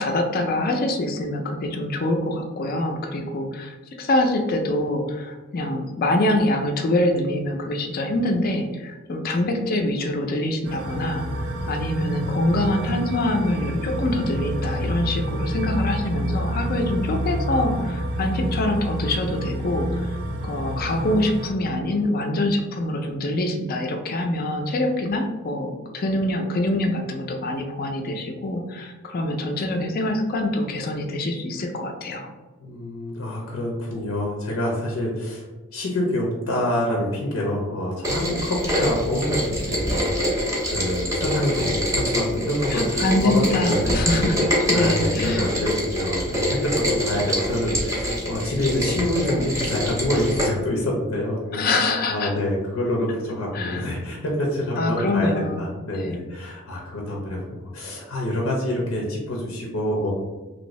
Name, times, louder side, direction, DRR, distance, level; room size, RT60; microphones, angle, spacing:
voice 1, 0.0-20.2 20.4-32.3 42.7-44.4 44.7-45.5 51.5-52.3 53.5-53.9 54.8-55.7 55.9-56.1, left 1 dB, 45° left, 4 dB, 0.4 m, -25 dB
sound 1, 10.6-21.5, equal, 65° right, 0.4 m, -28 dB
voice 2, 32.6-35.4 35.7-44.0 44.7-57.4 57.7-60.1, left 1 dB, 85° left, -2 dB, 0.7 m, -26 dB
Rain, 38.0-50.5, equal, 15° right, 0.6 m, -25 dB
2.9 x 2.6 x 3.1 m, 1.2 s
head